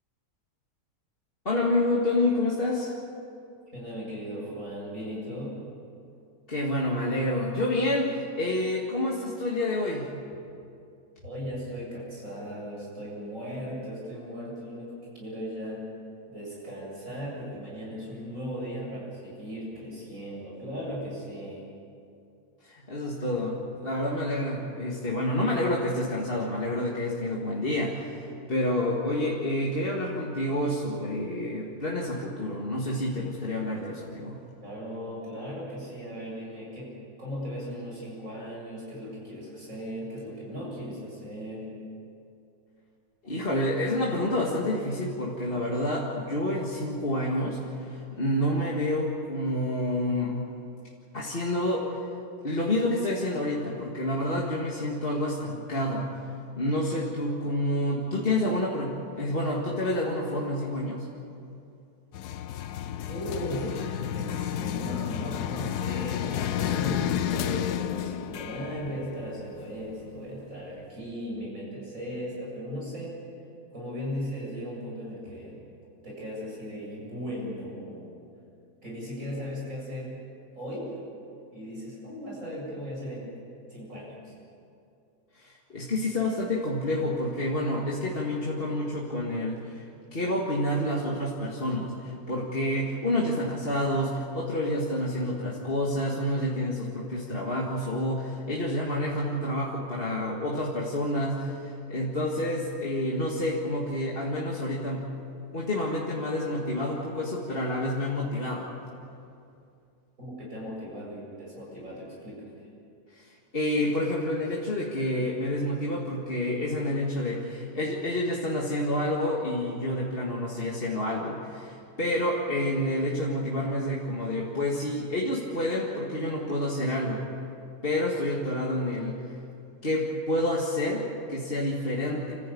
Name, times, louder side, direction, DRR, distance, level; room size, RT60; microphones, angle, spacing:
voice 1, 1.5-2.9 6.5-10.1 22.7-34.4 43.2-50.4 51.1-51.9 52.4-56.1 56.6-61.1 85.4-89.8 90.1-105.1 105.5-108.7 113.2-127.2 127.8-129.1 129.8-132.4, left 1 dB, 35° left, -4 dB, 2.2 m, -28 dB
voice 2, 3.7-5.6 11.2-15.9 16.3-21.6 34.6-36.9 37.2-41.7 63.1-73.1 73.7-75.6 76.0-78.1 78.8-80.1 80.5-81.0 81.5-83.4 83.7-84.3 110.2-112.5, equal, 55° right, -4 dB, 8.3 m, -37 dB
handrails sounds, 62.1-70.1, left 10 dB, 85° left, 1.3 m, -31 dB
27.5 x 14.5 x 8.6 m, 2.5 s
omnidirectional pair, 1.7 m